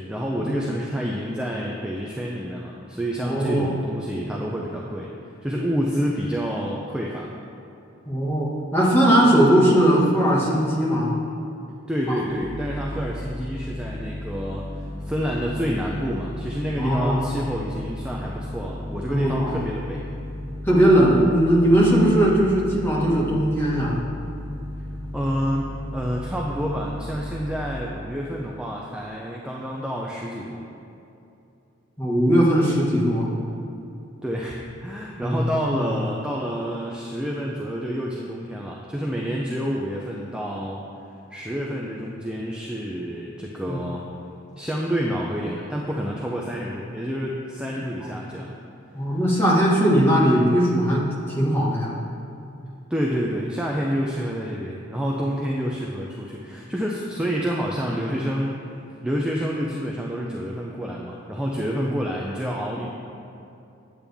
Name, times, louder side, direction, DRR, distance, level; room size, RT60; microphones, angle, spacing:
voice 1, 0.0-5.1 5.4-7.3 11.9-20.0 25.1-30.6 34.2-40.8 41.3-44.0 44.6-48.6 52.9-58.6 59.0-62.9, equal, 5° right, -3 dB, 0.5 m, -28 dB
voice 2, 3.2-3.7 8.0-11.1 16.8-17.2 19.1-19.5 20.6-24.0 32.0-33.3 35.2-35.6 43.7-43.8 48.9-52.0 61.7-61.9, equal, 10° left, -6 dB, 1.5 m, -19 dB
sound 1, 12.3-27.7, left 1 dB, 30° right, 0.9 m, -34 dB
9.0 x 8.6 x 3.5 m, 2.7 s
head